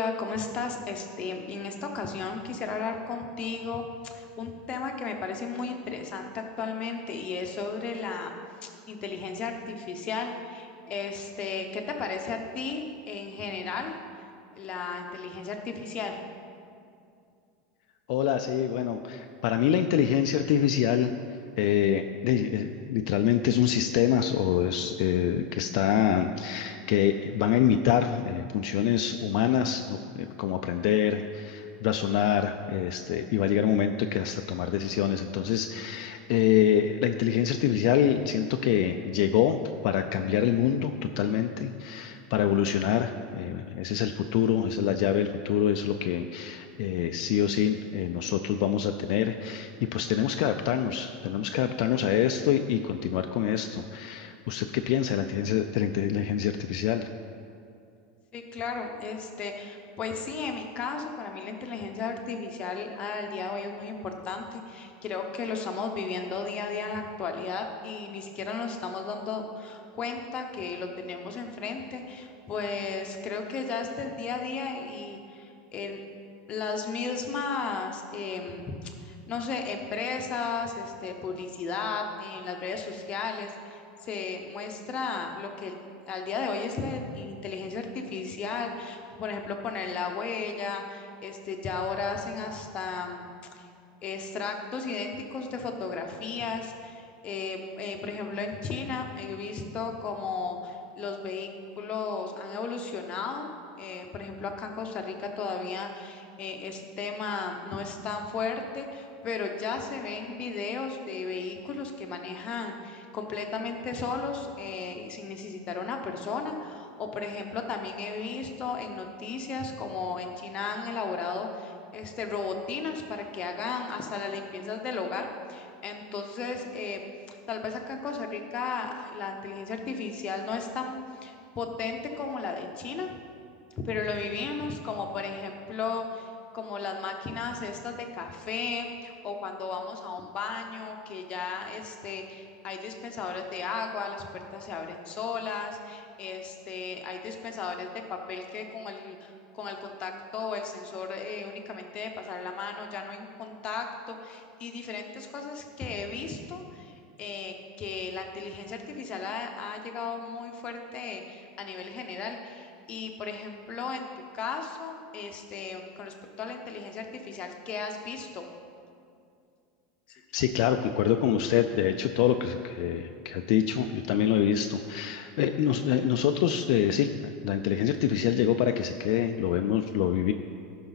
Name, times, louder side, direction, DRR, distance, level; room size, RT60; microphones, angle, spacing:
voice 1, 0.0-8.3 8.6-14.0 14.5-16.2 58.3-76.0 76.5-93.3 93.5-93.7 94.0-101.5 101.8-103.5 103.8-133.1 133.8-164.1 164.3-168.4, left 5 dB, 25° left, 3 dB, 0.8 m, -35 dB
voice 2, 18.1-39.6 39.8-57.0 170.3-177.1 177.4-180.3, left 10 dB, 60° left, 6 dB, 0.4 m, -26 dB
15.5 x 5.9 x 4.0 m, 2.4 s
supercardioid pair, 170°, 5 cm